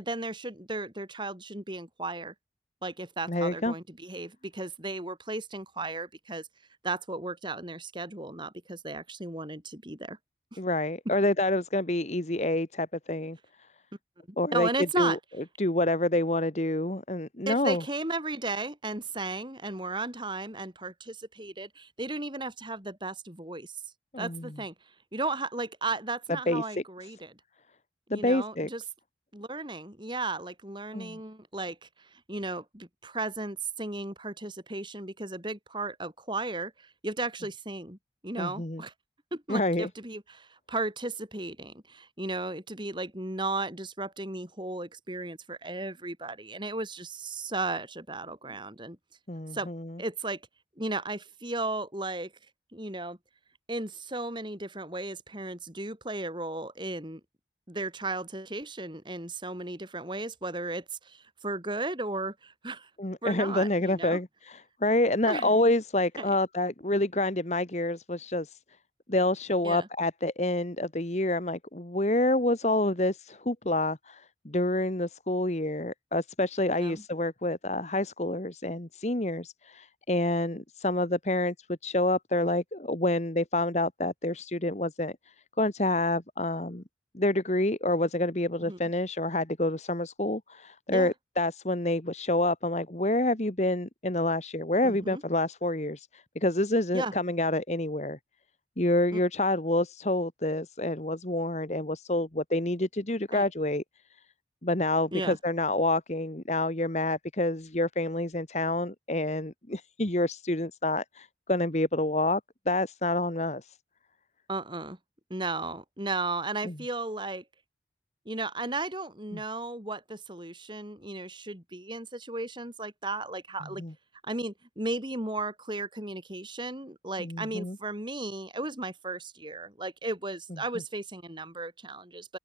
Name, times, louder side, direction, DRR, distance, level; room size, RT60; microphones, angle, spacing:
voice 1, 0.0-2.3 2.8-6.5 6.8-10.2 10.5-10.6 14.3-15.2 17.5-23.7 24.2-27.4 28.1-28.8 29.3-38.0 38.2-38.9 39.3-49.0 49.5-49.7 50.0-50.4 50.8-52.3 52.7-53.2 53.7-57.2 57.7-62.9 63.2-64.2 65.3-65.5 66.2-66.4 69.6-69.9 76.8-77.0 88.7-88.8 90.9-91.1 94.8-95.2 96.9-97.1 99.1-99.2 103.3-103.5 105.1-105.4 114.5-115.0 115.3-117.4 118.3-123.8 124.2-132.4, right 2 dB, 25° right, 3.9 m, -35 dB
voice 2, 3.3-3.7 10.6-13.4 14.4-14.7 15.0-15.2 15.6-17.8 24.1-24.5 26.5-26.6 28.1-28.7 30.9-31.2 38.4-38.8 39.5-39.9 49.3-49.9 63.0-68.6 69.1-81.5 81.8-86.8 87.1-98.2 98.8-103.8 104.6-112.4 112.7-113.8 116.6-116.7 119.3-119.4 123.8-123.9 127.2-127.8, left 1 dB, 40° left, 1.7 m, -28 dB
open air
head